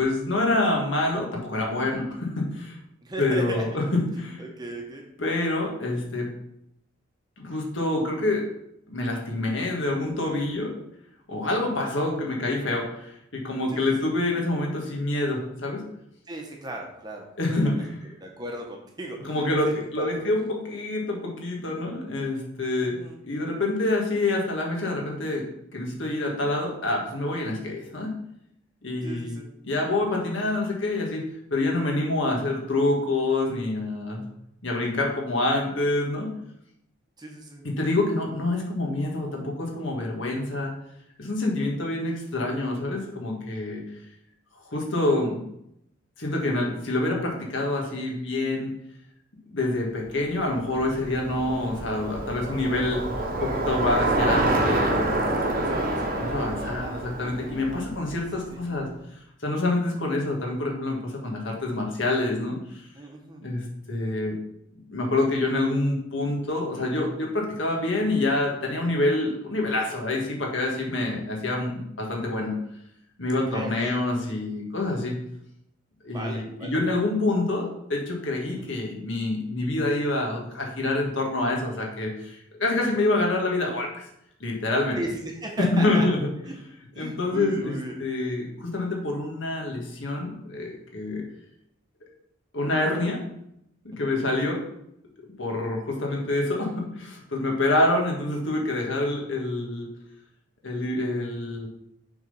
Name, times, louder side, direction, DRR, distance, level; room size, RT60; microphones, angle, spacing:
voice 1, 0.0-2.7 3.2-4.4 5.2-6.3 7.4-8.4 8.9-10.7 11.3-12.8 13.3-15.8 17.4-17.9 19.2-22.9 23.2-25.4 25.7-28.1 28.8-29.4 29.6-31.2 31.5-34.2 34.6-36.3 37.6-40.7 41.2-43.8 44.7-45.4 46.2-48.7 49.5-53.0 53.4-55.1 56.2-58.9 59.4-62.6 63.4-63.6 63.9-64.3 64.9-72.5 73.2-75.2 76.0-82.1 82.6-83.9 84.4-85.0 85.6-86.2 87.0-91.2 92.5-93.2 93.9-94.6 95.4-99.9 100.6-101.7, left 2 dB, 70° left, -1 dB, 1.7 m, -26 dB
voice 2, 3.0-3.6 4.4-5.1 11.3-11.6 13.7-13.9 16.3-20.3 22.8-23.2 29.0-29.5 37.2-37.6 55.5-56.7 58.0-58.2 58.5-58.6 63.0-63.4 73.3-74.0 76.1-76.7 78.4-78.7 84.9-86.1 86.5-86.6 86.9-88.0 93.9-94.3, right 1 dB, 20° right, 1 dB, 1.0 m, -37 dB
Bicycle, 50.2-58.5, right 1 dB, 45° right, 1.0 m, -27 dB
6.9 x 3.9 x 5.5 m, 0.77 s
head